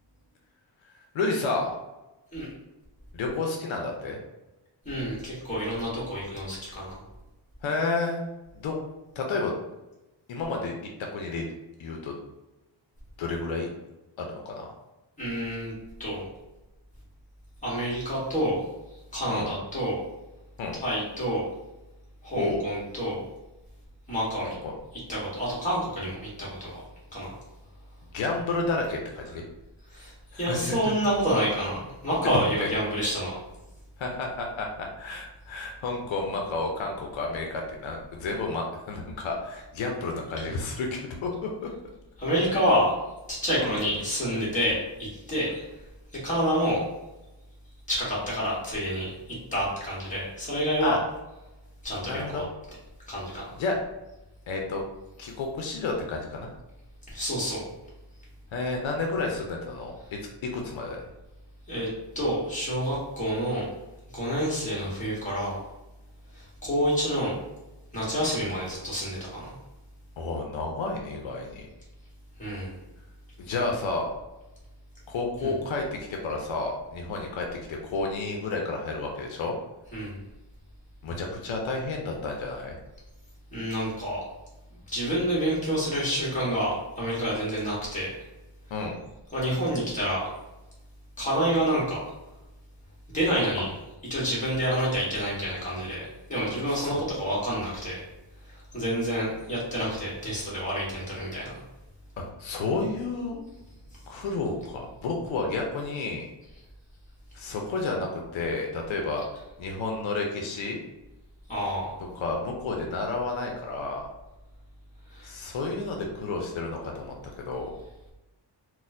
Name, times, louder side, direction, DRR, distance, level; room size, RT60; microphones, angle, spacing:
voice 1, 0.8-1.7 3.1-4.2 7.6-8.2 8.5-8.8 9.2-9.6 10.3-11.5 11.8-12.2 13.2-13.7 14.2-14.7 19.3-19.5 20.6-20.8 22.4-22.6 24.4-24.7 28.1-29.4 30.3-30.8 32.6-32.7 34.0-41.7 43.6-43.7 50.8-51.0 52.0-52.4 53.6-53.8 54.5-54.8 55.2-56.5 58.5-61.0 70.2-71.7 73.4-74.1 75.1-79.6 81.0-82.7 88.7-89.0 96.7-97.0 102.2-103.4 104.1-106.3 107.3-109.2 109.6-110.8 112.1-114.1 115.2-117.2 117.4-117.7, left 3 dB, 80° left, 1 dB, 0.7 m, -31 dB
voice 2, 4.8-7.0 15.2-15.7 16.0-16.3 17.6-18.6 18.9-20.0 20.8-21.4 22.2-23.2 24.1-24.6 25.1-26.8 27.1-27.3 29.9-33.4 42.2-42.9 43.3-45.8 46.2-46.8 47.9-51.0 51.8-52.4 53.1-53.6 57.1-57.6 61.7-61.9 62.1-63.6 64.1-65.6 66.3-67.3 67.9-69.5 72.4-72.8 75.4-75.5 79.9-80.2 83.5-84.2 84.7-88.3 89.3-90.3 91.2-92.0 93.1-93.7 94.1-98.0 98.4-101.6 103.9-104.0 111.5-111.9 115.1-115.3, equal, 15° left, -7 dB, 1.3 m, -28 dB
4.1 x 2.2 x 2.6 m, 1.0 s
wide cardioid pair, 175°, 46 cm